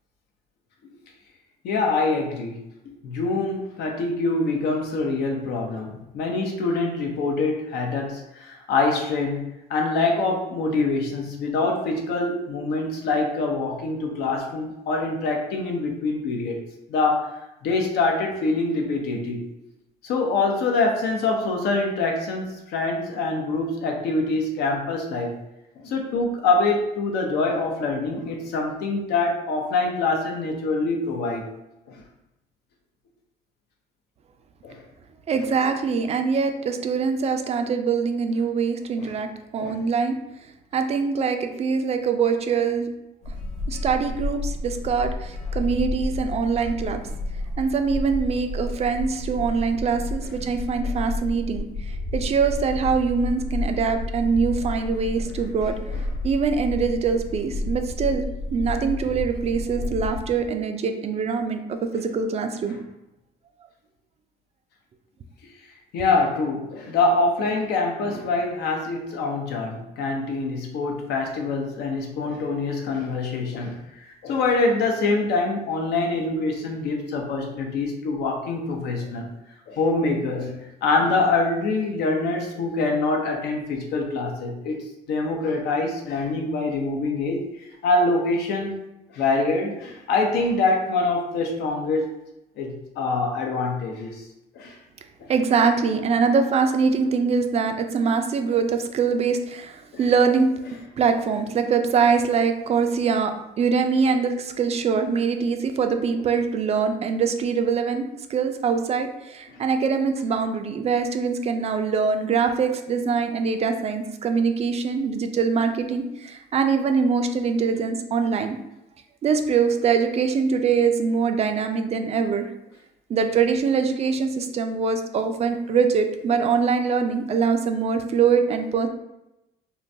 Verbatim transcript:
Yeah, I agree. Zoom fatigue becomes a real problem. Many students reported headaches, eye strain, and lack of motivations without physical movements like uh, walking to classroom or interacting in between periods. The day started feeling repetitive. So also the absence of social interactions, friends and groups activities, campus life. So took away to the joy of learning. It's something that offline classes naturally provide. Exactly, and yet the students have started building a new ways to interact online. I think like it feels like a virtual study groups, Discord, communities, and online clubs. And some even make uh, friends through online classes, which I find fascinating. It shows that how humans can adapt and new find ways to broad, even in a digital space. But still, nothing truly replaces the laughter, energy, and environment of a physical classroom. Yeah, true. The offline campus vibe has its own charm. Canteen, sport festivals, and spontaneous conversation. So, while at the same time, online education gives opportunities to working professionals, homemakers, and the early learners who cannot attend physical classes. It's democratized learning by removing age and location barrier. I think that one of the strongest uh, advantages. Exactly. And another fascinating thing is that it's a massive growth of skill based learning platforms like websites like Coursera, Udemy, and the Skillshare made it easy for the people to learn industry relevant skills outside an academics boundary, where students can now learn graphics, design, and data science, communication, digital marketing, and even emotional intelligence online. This proves that education today is more dynamic than ever. The traditional education system was often rigid, but online learning allows a more fluid and personal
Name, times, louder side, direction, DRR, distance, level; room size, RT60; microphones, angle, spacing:
voice 1, 1.6-2.6 3.0-9.4 9.7-16.6 16.9-17.3 17.6-19.5 20.0-25.4 25.8-31.4 31.9-32.0 34.6-34.8 35.3-35.4 39.0-39.1 39.6-39.8 50.2-50.3 50.8-51.0 55.2-55.3 55.9-56.0 65.9-79.3 79.7-80.5 80.8-84.8 85.1-87.4 87.8-88.7 89.1-92.1 92.6-94.2 94.5-94.8 95.2-95.3 99.9-100.1 109.5-109.6, left 3 dB, 80° left, 2 dB, 0.7 m, -25 dB
voice 2, 35.3-39.3 39.5-40.2 40.7-42.9 43.7-47.0 47.6-51.7 52.1-55.8 56.2-58.2 58.5-62.7 95.3-100.5 101.0-103.3 103.6-108.0 108.3-118.6 119.2-122.5 123.1-128.9, right 5 dB, 40° right, 6 dB, 0.4 m, -23 dB
sound 1, 43.2-60.6, left 2 dB, 40° left, 0.7 m, -31 dB
3.8 x 2.2 x 2.6 m, 0.91 s
cardioid pair, 110°, 17 cm